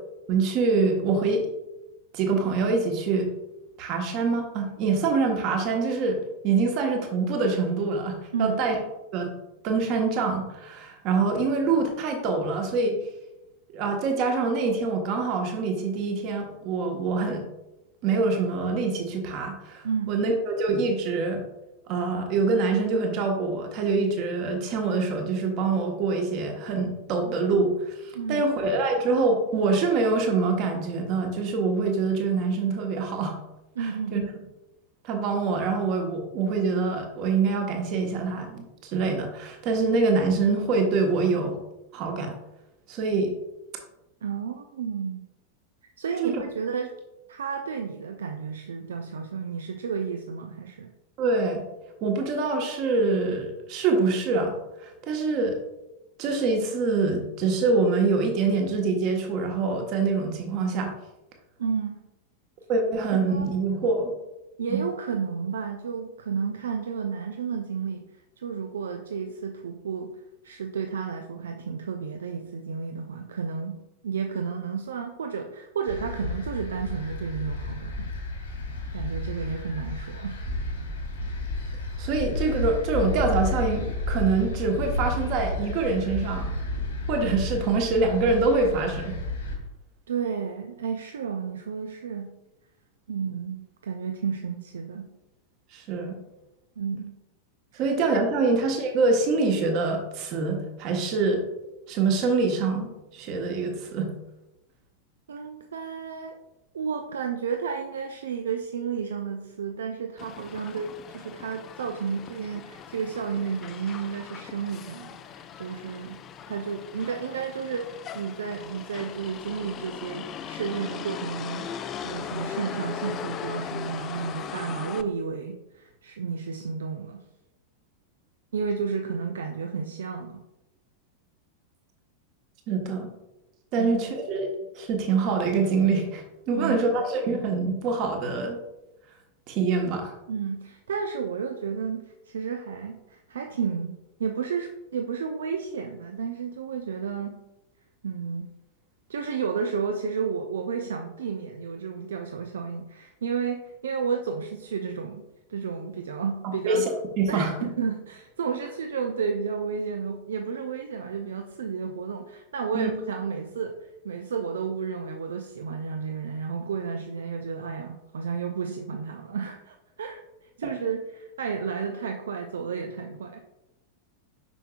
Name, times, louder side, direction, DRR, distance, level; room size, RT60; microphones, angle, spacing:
voice 1, 0.3-1.4 2.1-3.3 3.8-6.2 6.4-8.8 9.1-9.3 9.6-13.0 13.7-17.4 18.0-21.4 21.9-33.4 33.8-34.2 35.0-41.6 41.9-42.3 42.9-43.3 46.2-46.4 51.2-51.6 52.0-55.6 56.2-60.9 62.7-64.1 64.7-64.9 82.0-86.5 87.1-89.2 95.7-96.2 97.7-101.4 101.9-104.1 132.7-133.1 133.7-138.6 139.5-140.1 156.4-156.9 157.2-157.5 162.7-162.9, right 4 dB, 40° right, 3 dB, 1.2 m, -25 dB
voice 2, 28.1-28.5 33.8-34.3 44.2-45.3 46.0-47.0 47.3-50.9 61.6-62.0 63.1-63.5 64.6-68.1 68.4-70.1 70.4-73.8 74.0-78.1 78.9-80.5 90.1-92.3 93.1-95.1 96.8-97.2 97.7-97.9 98.4-98.5 105.3-106.4 106.7-116.2 116.5-121.7 122.0-127.2 128.5-130.4 133.8-134.2 136.5-137.1 140.3-147.4 148.0-148.5 149.1-156.9 157.3-163.7 164.0-170.2 170.6-173.4, right 6 dB, 65° right, 5 dB, 0.4 m, -32 dB
sound 1, 75.9-89.6, left 2 dB, 65° left, 1.5 m, -31 dB
Motor vehicle (road), 110.2-125.0, left 8 dB, 30° left, 0.4 m, -39 dB
6.8 x 5.7 x 2.4 m, 0.95 s
figure-of-eight pair, 90°, 0 cm